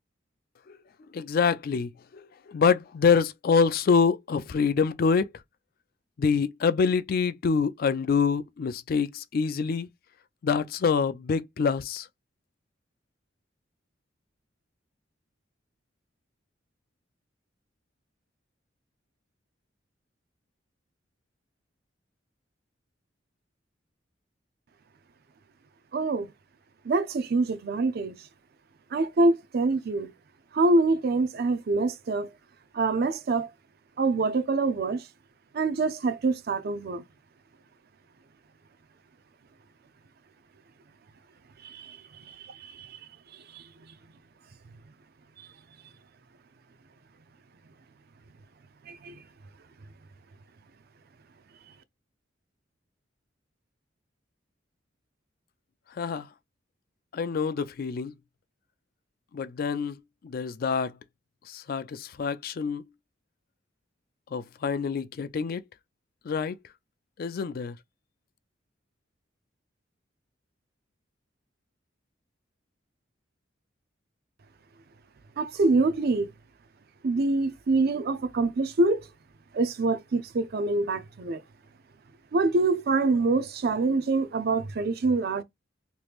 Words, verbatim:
Exactly. But there's also a freedom to it, the ability to undo mistakes easily. That's a big plus. Oh, that's a huge advantage. I can't tell you how many times I have messed up, uh, messed up a watercolor wash and just had to start over. Haha, I know the feeling. But then there's that satisfaction of finally getting it right, isn't there? Absolutely. The feeling of accomplishment is what keeps me coming back to it. What do you find most challenging about traditional art?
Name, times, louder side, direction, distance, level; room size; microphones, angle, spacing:
voice 1, 1.1-5.3 6.2-9.9 10.4-12.1 56.0-56.3 57.1-58.1 59.3-61.0 61.5-62.8 64.3-65.6 66.2-66.6 67.2-67.8, left 5 dB, 50° left, 0.4 m, -26 dB
voice 2, 25.9-26.3 26.8-28.2 28.9-30.1 30.5-32.3 32.7-33.5 34.0-35.1 35.5-37.0 41.6-43.0 43.3-43.7 45.4-45.5 48.9-49.2 75.4-76.3 77.0-79.1 79.5-81.4 82.3-85.4, right 3 dB, 55° right, 0.5 m, -25 dB
3.4 x 3.0 x 2.3 m
head